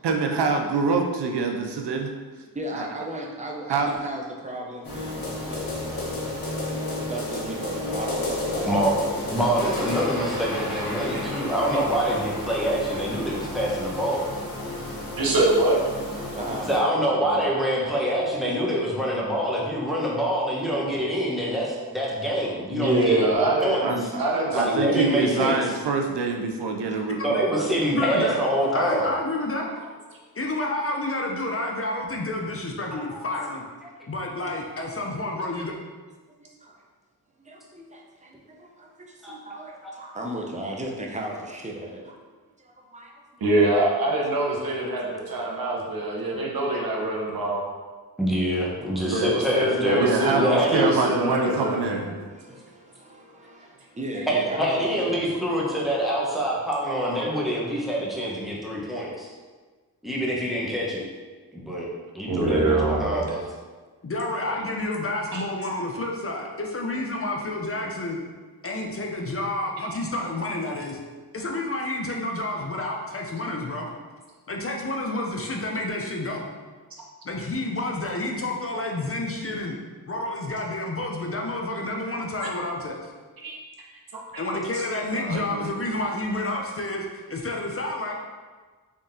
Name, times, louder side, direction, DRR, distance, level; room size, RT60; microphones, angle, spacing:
voice 1, 0.0-2.1 2.7-2.9 3.7-3.9 23.8-27.7 28.2-28.3 49.0-49.3 49.6-52.2 85.1-85.7, right 4 dB, 80° right, 3 dB, 0.5 m, -26 dB
voice 2, 2.5-5.7 7.0-8.8 16.3-17.5 17.8-18.3 23.9-24.1 26.9-27.0 34.5-34.6 36.4-36.7 37.4-42.2 42.6-43.2 44.8-44.9 45.3-45.5 48.9-49.0 52.3-55.3 64.5-64.7 67.5-68.3, right 1 dB, 20° right, 0 dB, 0.7 m, -37 dB
sound 1, 4.8-16.8, left 1 dB, 55° left, 1.3 m, -31 dB
voice 3, 9.3-14.3 16.7-23.2 23.6-23.9 24.5-25.6 27.2-29.1 32.9-33.0 39.2-39.4 39.8-39.9 48.2-50.0 50.3-50.8 54.3-59.3 60.0-61.0 61.5-61.9 62.1-63.4, equal, ahead, -4 dB, 1.0 m, -25 dB
voice 4, 15.2-15.8 22.7-25.4 29.8-29.9 43.4-47.6 49.1-52.1 56.9-57.3 62.3-63.1 65.3-65.4 77.0-77.1 82.4-82.5 83.4-83.6 84.1-84.4 84.7-84.8, right 2 dB, 60° right, -1 dB, 0.9 m, -24 dB
voice 5, 27.9-28.4 28.7-29.7 30.4-33.6 34.1-35.7 64.0-68.2 68.6-71.0 71.3-73.9 74.5-76.5 77.2-79.8 80.1-83.0 84.4-88.1, left 2 dB, 35° left, 0 dB, 0.6 m, -29 dB
3.6 x 3.5 x 2.7 m, 1.4 s
cardioid pair, 45°, 40 cm